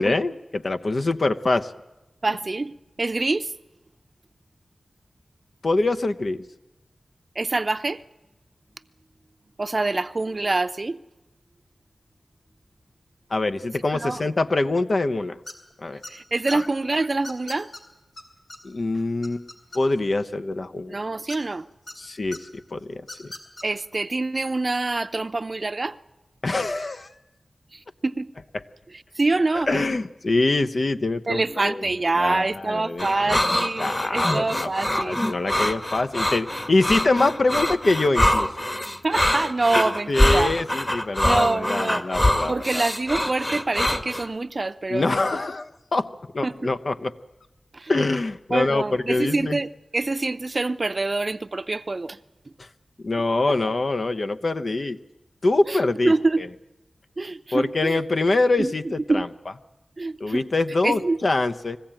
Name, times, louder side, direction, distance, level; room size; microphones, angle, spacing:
voice 1, 0.0-1.7 5.6-6.4 13.3-15.4 15.8-16.0 16.5-16.7 18.6-19.4 19.7-21.0 22.0-22.4 22.7-23.3 26.4-27.1 28.5-28.6 29.5-38.5 40.1-42.9 44.9-46.1 46.3-47.1 47.9-49.6 52.6-52.7 53.0-55.0 55.4-56.5 57.5-59.3 60.2-61.8, left 2 dB, 65° left, 0.9 m, -24 dB
voice 2, 2.2-2.7 3.0-3.5 7.4-8.0 9.6-11.0 13.9-14.2 16.1-17.7 20.9-21.6 23.6-26.0 28.0-28.3 29.2-29.8 31.3-35.2 39.0-40.5 41.2-42.1 42.5-45.3 46.4-46.7 47.7-47.9 48.5-52.2 55.7-56.4 57.2-58.0 58.6-58.7 59.1-59.3 60.0-60.5 60.8-61.2, right 3 dB, 50° right, 0.6 m, -25 dB
Mouse squeak, 15.5-15.7 16.0-16.6 17.2-17.8 18.2-18.3 18.5-18.6 18.9-20.1 21.3-21.9 22.3-22.4 23.0-23.6, left 2 dB, 80° left, 3.2 m, -39 dB
sound 1, 33.0-44.3, left 1 dB, 25° left, 1.5 m, -24 dB
21.5 x 15.0 x 8.9 m
cardioid pair, 40°, 0 cm